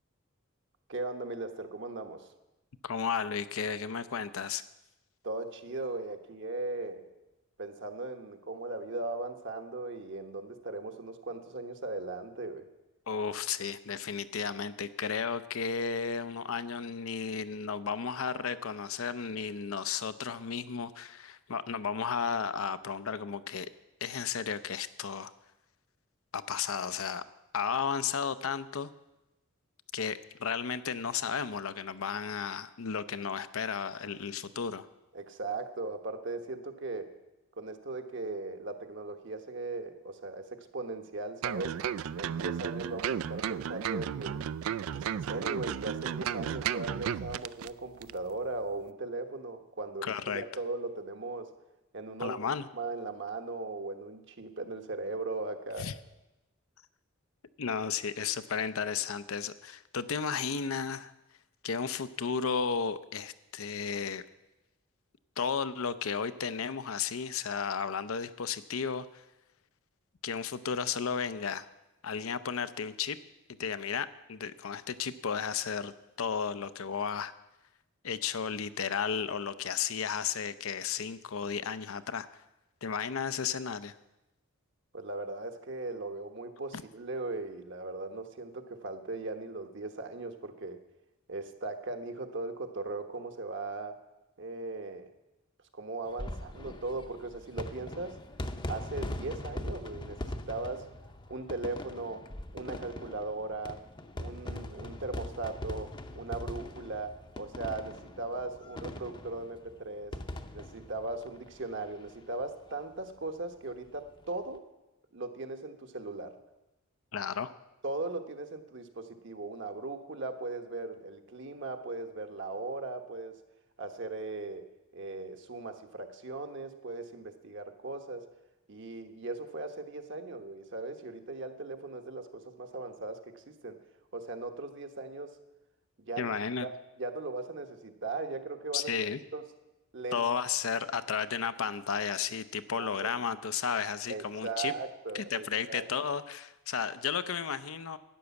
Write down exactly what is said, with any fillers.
¿Qué onda, mi Lester? ¿Cómo andamos? ¿Cómo va, Luis? ¿Qué, qué me cuentas? Todo chido, güey. Aquí eh, pensando en cómo la vida va avanzando y en dónde estaremos unos cuantos años adelante, güey. Uf, sí, definitivamente. Creo que unos años ni nos vamos a reconocer, ni nosotros mismos va- nos vamos a, a preguntar como que es en serio que esto ha pasado. O sea, ha avanzado tanto que realmente no sabemos lo que nos van a, lo que nos espera el, el futuro. Exacto. Aparte, siento que con esto de que la tecnología se, o sea, es exponencial, ¿sabes? En diez años vamos a estar pensando de que es en serio, güey, que hace diez años todavía usábamos una computadora o un teléfono, cuando ahorita ya Correcto. todo lo tenemos en un A la mano. holograma en la mano o en un chip en el cerebro acá. No, sí, es súper interesante eso. ¿Tú te imaginas que en un futuro, este, todo lo que hoy tenemos así, o sea, hablando de dispositivos, que en un futuro solo venga alguien a ponerte un chip y te diga, mira, de- con este chip puedes hacer todo lo que vos has hecho literal o lo que hacías hace que cinco o diez años atrás? ¿Te imaginas ese escenario? Pues la verdad es que lo veo muy posible, güey, y la verdad no siento que falte ya ni los diez años, porque está canijo todo el cotorreo, cómo se va, eh, pues cómo va avanzando todo, porque o sea, si lo piensas, hace diez años, güey, necesitabas un teléfono, una calculadora, un, un termostato, una brújula, o sea, necesitabas un reproductor de M P tres, necesitabas un diccionario, necesitabas tantas cosas que ahorita todo lo tienes en tu celular. Claro. Todo lo tienes en tu dispositivo, una brújula, puedes ver el clima, puedes ver la hora, puedes hacer eh, eh, sumas y fracciones, puedes investigar cosas. Y, y eso fue hace diez años, güey, ¿sabes? Y ahorita ya el teléfono es de las cosas más avanzadas que existen. O sea, en otros diez años ya no, Imagínate. ya, ya no lo vas a necesitar, ya creo que van a ser Sí. estos Todo va lentes. a ser a través de una pantalla así, tipo holograma, tú sabes, así como un chip Exacto, que te proyecte exacto. todo. O sea, yo lo que me imagino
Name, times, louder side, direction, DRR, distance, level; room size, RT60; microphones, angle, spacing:
voice 1, 0.9-2.3 5.2-7.0 7.6-12.7 35.1-37.1 37.6-41.8 42.2-44.4 44.9-51.5 51.9-52.4 52.7-55.9 84.9-90.8 91.3-94.0 94.4-95.1 95.7-98.2 98.7-100.9 101.3-102.3 102.5-103.8 104.2-110.2 110.5-114.6 115.1-116.4 117.8-123.4 123.8-124.6 124.9-128.3 128.7-133.8 134.1-135.4 136.0-136.3 136.6-138.9 139.3-139.4 139.9-140.2 142.8-143.2 144.1-145.9, right 3 dB, 60° right, 6 dB, 1.2 m, -38 dB
voice 2, 2.8-4.6 13.1-23.7 24.0-25.3 26.3-27.2 27.5-28.9 29.9-34.9 50.0-50.4 52.2-52.7 55.8-55.9 57.6-61.1 61.6-64.2 65.4-69.2 70.2-71.7 72.0-73.2 73.6-77.3 78.0-82.4 82.8-83.9 117.1-117.5 136.2-136.7 138.7-139.2 140.1-144.7 145.1-148.0, left 6 dB, 80° left, 12 dB, 0.6 m, -33 dB
sound 1, 41.4-47.7 48.0-48.1, right 8 dB, 80° right, 0.3 m, -34 dB
sound 2, 96.1-112.1 112.4-112.5 112.7-112.8 114.1-114.3, left 1 dB, 20° left, 0.6 m, -41 dB
11.5 x 9.4 x 7.0 m, 0.96 s
head